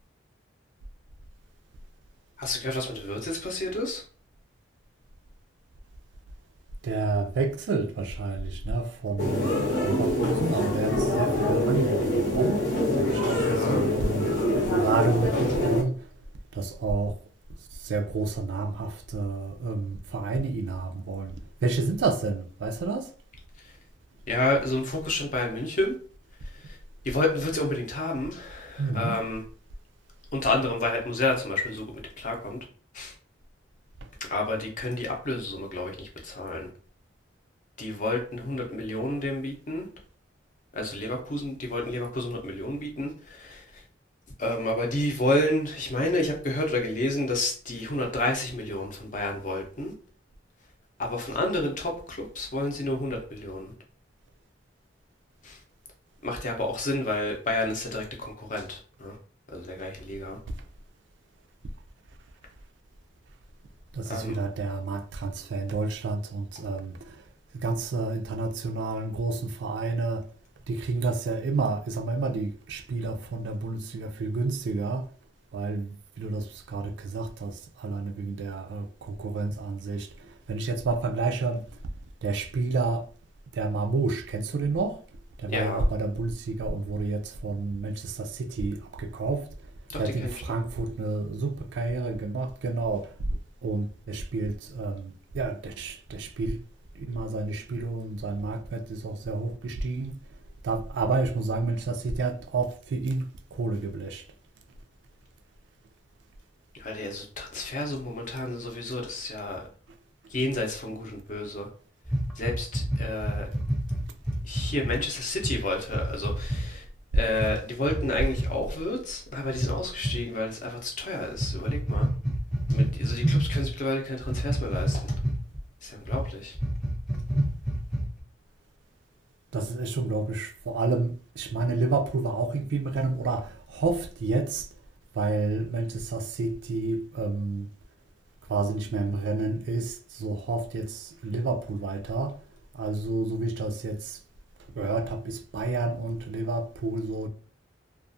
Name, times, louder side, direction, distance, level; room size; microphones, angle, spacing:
voice 1, 2.4-4.0 13.4-13.9 23.6-23.7 24.3-25.9 26.6-26.8 27.0-29.4 30.3-31.8 32.2-32.6 32.9-33.1 34.2-36.7 37.8-39.9 40.7-43.8 44.4-49.9 51.0-53.7 55.4-55.6 56.2-59.2 59.5-60.4 64.1-64.4 85.5-85.8 89.9-90.3 106.7-109.6 110.3-111.7 112.4-113.5 114.4-116.8 117.1-122.1 122.7-125.1 125.8-126.5, left 1 dB, 45° left, 0.6 m, -30 dB
voice 2, 6.8-12.6 12.9-14.3 14.6-16.1 16.5-17.2 17.7-23.1 28.8-29.2 34.0-34.1 60.5-60.6 63.9-67.2 67.5-70.3 70.7-75.1 75.5-81.7 82.2-83.1 83.5-85.0 85.4-89.5 90.0-96.6 96.9-100.2 100.6-104.2 129.5-134.7 135.1-137.7 138.5-142.4 142.7-144.2 144.8-147.3, right 3 dB, 70° right, 0.3 m, -30 dB
sound 1, 9.2-15.8, left 1 dB, 85° left, 1.0 m, -25 dB
sound 2, 112.0-115.0 115.4-115.6 115.9-116.6 117.3-117.5 117.8-118.0 118.3-118.5 119.5-120.2 121.3-123.7 124.2-125.6 126.1-126.2 126.5-128.2, right 1 dB, ahead, 0.4 m, -27 dB
2.4 x 2.3 x 2.6 m
head